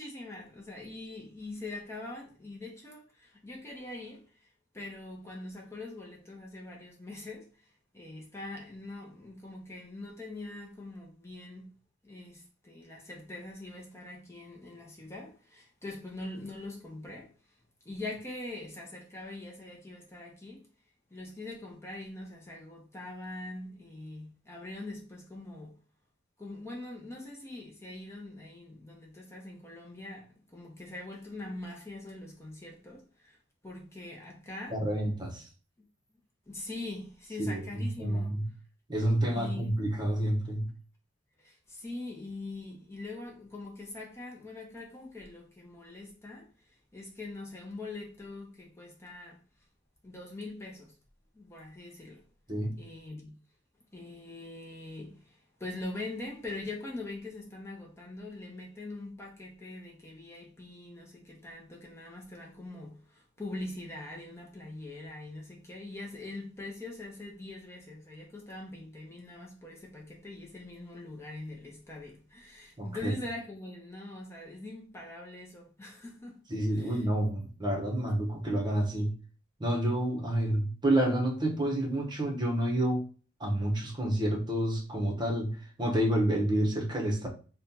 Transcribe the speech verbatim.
muchísimas, o sea, y, y se acababan, y de hecho yo quería ir, pero cuando sacó los boletos hace varios meses, eh, está, no, como que no tenía como bien, este, la certeza si iba a estar aquí en, en la ciudad, entonces pues no, no los compré, y ya que se acercaba y ya sabía que iba a estar aquí, los quise comprar y no, o sea, se agotaban, y abrieron después como... Bueno, no sé si, si ahí, donde, ahí donde tú estás en Colombia, como que se ha vuelto una mafia eso de los conciertos, porque acá, Las reventas. sí, sí, Sí, está es un tema, carísimo. es un tema Y complicado siempre. sí, y, y luego como que sacan, bueno, acá como que lo que molesta es que, no sé, un boleto que cuesta dos mil pesos, por así decirlo. Sí. eh, eh, pues lo venden, pero ya cuando ven que se están agotando, le meten un paquete de que V I P, no sé qué tanto, que nada más te dan como publicidad y una playera y no sé qué, y ya se- el precio se hace diez veces, o sea, ya costaban veinte mil nada más por ese paquete y es el mismo lugar en el estadio. Ok. Entonces era como de, no, o sea, es impagable eso. Sí, sí, uy, no, la verdad, maluco que lo hagan así. No, yo, a ver, pues la verdad no te puedo decir mucho, yo no he ido a muchos conciertos como tal, como te digo, el, el vivir cerca del estadio.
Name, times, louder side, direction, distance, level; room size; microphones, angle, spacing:
voice 1, 0.0-4.5 4.7-7.5 7.9-11.7 12.0-17.3 17.8-20.6 21.1-25.8 26.4-33.4 33.6-34.8 36.5-38.3 39.3-39.8 41.4-46.5 46.9-49.4 50.0-50.9 51.3-52.2 52.8-53.4 53.9-76.4 76.7-77.0, left 2 dB, 15° left, 0.6 m, -43 dB
voice 2, 34.7-35.5 37.4-38.5 38.9-40.7 52.5-52.8 72.8-73.2 76.5-79.1 79.6-83.0 83.4-87.3, right 1 dB, 25° right, 0.8 m, -29 dB
5.4 x 2.2 x 2.7 m
head